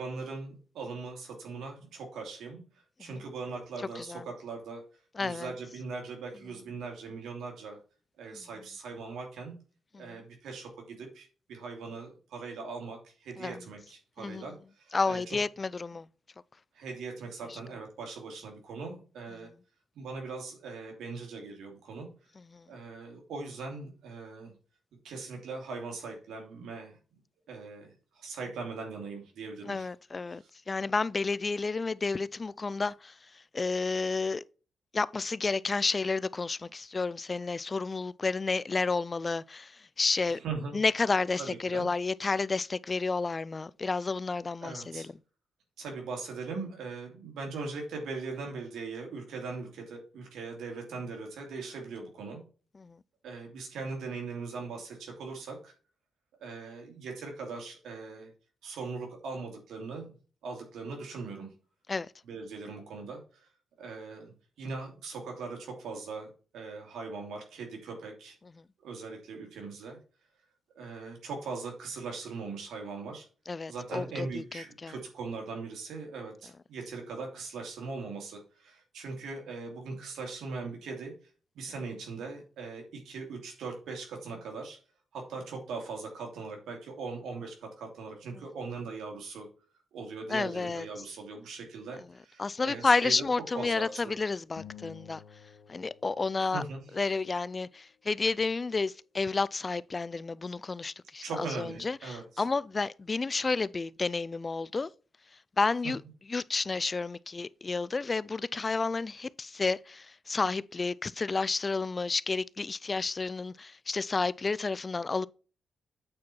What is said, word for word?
Hayvanların alımı satımına çok karşıyım. Hı hı. Çünkü Çok barınaklarda, güzel. sokaklarda yüzlerce, Evet. binlerce, Hı belki hı. yüz binlerce, milyonlarca, eee, Hı hı. sahipsiz hayvan varken, Hı hı. eee, bir pet shop'a gidip bir hayvanı parayla almak, hediye Evet. etmek Hı hı. parayla, A, o eee, hediye çok etme durumu çok Hediye etmek zaten başka. evet, başlı başına bir konu. Hı Eee, hı. bana biraz, eee, bencilce geliyor bu konu. Hı hı. Eee, o yüzden, eee, kesinlikle hayvan sahiplenme eee, sahiplenmeden yanayım diyebilirim. Evet, evet. Yani, ben belediyelerin ve devletin bu konuda, eee, yapması gereken şeyleri de konuşmak istiyorum seninle. Sorumlulukları neler olmalı? İşte, Hı hı. ne kadar Tabii destek ki de. veriyorlar? Yeterli destek veriyorlar mı? Biraz da bunlardan Evet. bahsedelim. Tabii, bahsedelim. Eee, bence öncelikle belediyeden belediyeye, ülkeden ülkete ülkeye, devletten devlete değişebiliyor bu konu. Hı hı. Eee, biz kendi deneyimlerimizden bahsedecek olursak, eee, yeteri kadar, eee, sorumluluk almadıklarını aldıklarını düşünmüyorum Evet. belediyelerin bu konuda. Eee, yine sokaklarda çok fazla, eee, hayvan var. Kedi, köpek, Hı hı. özellikle ülkemizde. Eee, çok fazla kısırlaştırılmamış hayvan var. Evet, Zaten o en da büyük büyük etken. kötü konulardan birisi, evet, Evet. yeteri kadar kısırlaştırma olmaması. Çünkü, eee, bugün kısırlaştırılmayan bir kedi bir Hı sene hı. içinde, eee, iki üç dört beş katına kadar, hatta çok daha fazla katlanarak, belki on on beş kat katlanarak, Hı çünkü hı. onların da yavrusu oluyor, diğerlerinin de Evet. yavrusu oluyor. Bu şekilde, Evet. Aslında bir eee, paylaşım sayıları çok ortamı fazla artıyor. yaratabiliriz baktığında. Hani, o Hı ona hı. vere yani, hediye demeyeyim de s evlat sahiplendirme, bunu konuştuk, işte, Çok az önemli, önce. evet. Ama be benim şöyle bir deneyimim oldu. Ben Hı yu hı. yurt dışında yaşıyorum iki yıldır ve buradaki hayvanların hepsi sahipli, kısırlaştırılmış, gerekli ihtiyaçlarının, işte, sahipleri tarafından alıp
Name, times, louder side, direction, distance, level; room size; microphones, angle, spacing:
voice 1, 0.0-2.6 3.0-4.8 5.2-7.8 8.2-9.5 10.0-15.4 16.7-19.5 19.9-22.1 22.7-24.5 25.0-27.0 27.5-29.9 30.4-30.5 40.3-40.7 41.4-41.9 44.6-45.1 45.8-52.4 53.2-55.7 56.4-58.3 58.6-60.1 60.4-61.5 62.2-63.5 63.8-68.4 68.8-70.0 70.7-73.3 73.7-81.1 81.5-84.8 85.1-89.5 89.9-93.2 93.5-94.1 96.4-97.0 101.2-102.5 105.8-105.9, right 4 dB, 90° right, 2.8 m, -40 dB
voice 2, 5.2-5.5 9.9-10.0 13.4-13.6 14.2-14.5 14.9-16.1 17.5-17.6 22.5-22.6 29.7-34.4 34.9-40.4 40.7-45.1 52.8-53.0 61.9-62.1 73.5-74.9 90.3-90.9 92.4-95.2 95.7-96.6 97.0-104.9 105.6-106.0 106.3-115.3, left 4 dB, 35° left, 0.3 m, -31 dB
sound 1, 94.6-97.2, left 9 dB, 80° left, 0.7 m, -51 dB
8.5 x 4.5 x 4.3 m
cardioid pair, 80°, 0 cm